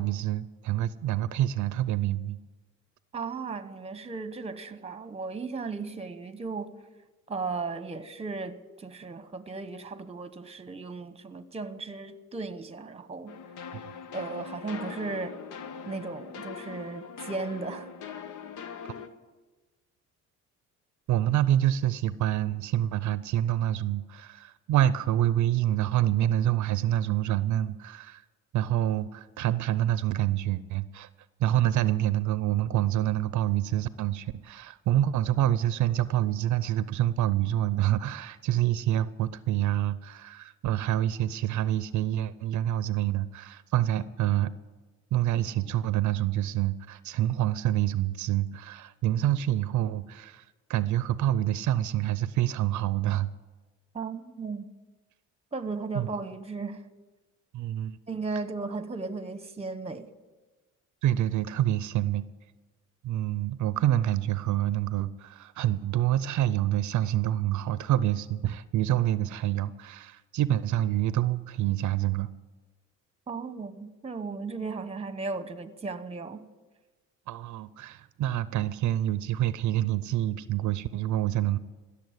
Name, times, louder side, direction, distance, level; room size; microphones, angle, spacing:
voice 1, 0.0-2.4 13.7-13.8 21.1-28.2 28.5-31.1 31.4-44.5 45.1-53.3 55.9-56.1 57.5-58.0 61.0-62.2 63.0-72.3 77.3-81.6, right 12 dB, 75° right, 0.5 m, -27 dB
voice 2, 3.1-6.7 7.3-13.4 14.1-15.4 15.9-17.9 53.9-54.7 55.5-56.8 58.1-60.1 73.3-76.4, right 4 dB, 20° right, 1.0 m, -36 dB
sound 1, 13.3-19.1, left 6 dB, 90° left, 1.1 m, -41 dB
15.5 x 7.0 x 9.5 m
cardioid pair, 90°, 30 cm